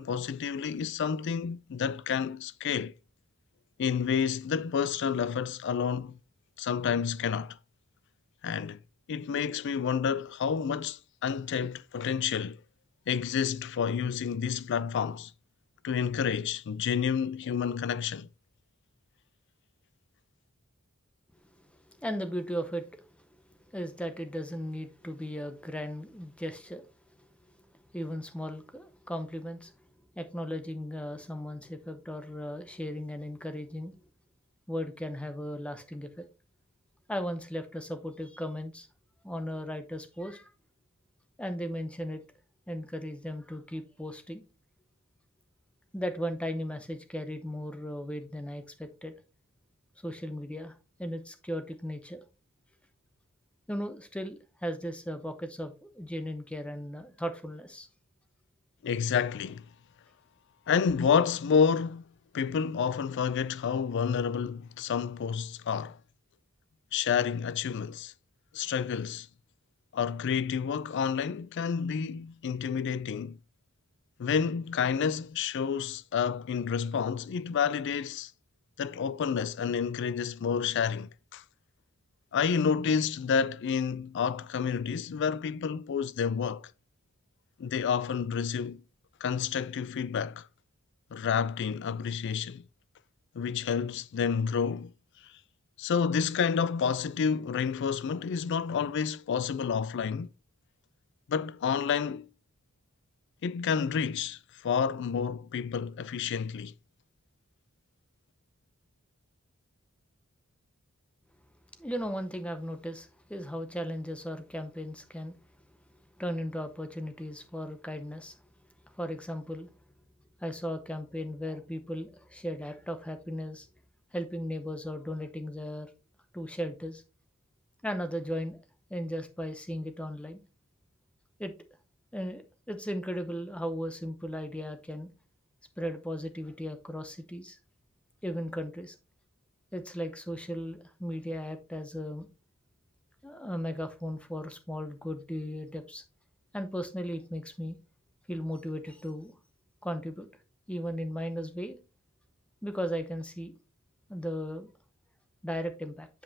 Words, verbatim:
positively is something that can scale in ways that personal efforts alone sometimes cannot. And it makes me wonder how much untapped potential exists for using these platforms to encourage genuine human connection. And the beauty of it is that it doesn't need to be a grand gesture. Even small c- compliments, acknowledging uh, someone's effect or uh, sharing an encouraging word can have a lasting effect. I once left a supportive comments on a writer's post and they mentioned it, encouraged them to keep posting. That one tiny message carried more uh, weight than I expected. Social media, in its chaotic nature, you know, still has this uh, pockets of genuine care and uh, thoughtfulness. Exactly. And what's more, people often forget how vulnerable some posts are. Sharing achievements, struggles, or creative work online can be intimidating. When kindness shows up in response, it validates that openness and encourages more sharing. I noticed that in art communities where people post their work, they often receive constructive feedback wrapped in appreciation, which helps them grow. So, this kind of positive reinforcement is not always possible offline, but online it can reach far more people efficiently. You know, one thing I've noticed is how challenges or campaigns can turn into opportunities for kindness. For example, I saw a campaign where people shared act of happiness, helping neighbors or donating their to shelters. Another joined in just by seeing it online. It uh, it's incredible how a simple idea can spread positivity across cities, even countries. It's like social media act as a, a megaphone for small good de- depths. And personally, it makes me feel motivated to contribute, even in minus way, because I can see the direct impact.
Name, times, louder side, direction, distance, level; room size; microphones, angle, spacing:
voice 1, 0.0-2.9 3.8-6.2 6.6-7.6 8.4-8.8 9.1-12.6 13.1-15.3 15.8-18.3 58.8-59.6 60.7-62.1 62.3-66.0 66.9-68.1 68.5-69.3 69.9-73.4 74.2-78.3 78.8-81.4 82.3-86.7 87.6-88.8 89.2-90.5 91.1-92.6 93.3-94.9 95.8-100.3 101.3-102.3 103.4-106.7, left 6 dB, 55° left, 0.3 m, -29 dB
voice 2, 21.4-23.1 23.7-27.3 27.9-29.7 30.1-33.9 34.7-36.3 37.1-38.9 39.2-40.5 41.4-42.2 42.7-44.4 45.9-49.1 50.0-52.2 53.7-57.9 111.8-115.4 116.2-118.4 118.8-119.7 120.4-123.7 124.1-125.9 126.3-127.0 127.8-128.6 128.9-130.4 131.4-131.5 132.1-135.1 135.8-137.6 138.2-138.9 139.7-142.3 143.2-146.0 146.5-147.8 148.3-149.3 149.8-150.3 150.7-151.8 152.6-153.5 154.1-154.7 155.4-156.1, equal, 5° left, 0.7 m, -36 dB
7.4 x 5.4 x 2.7 m
head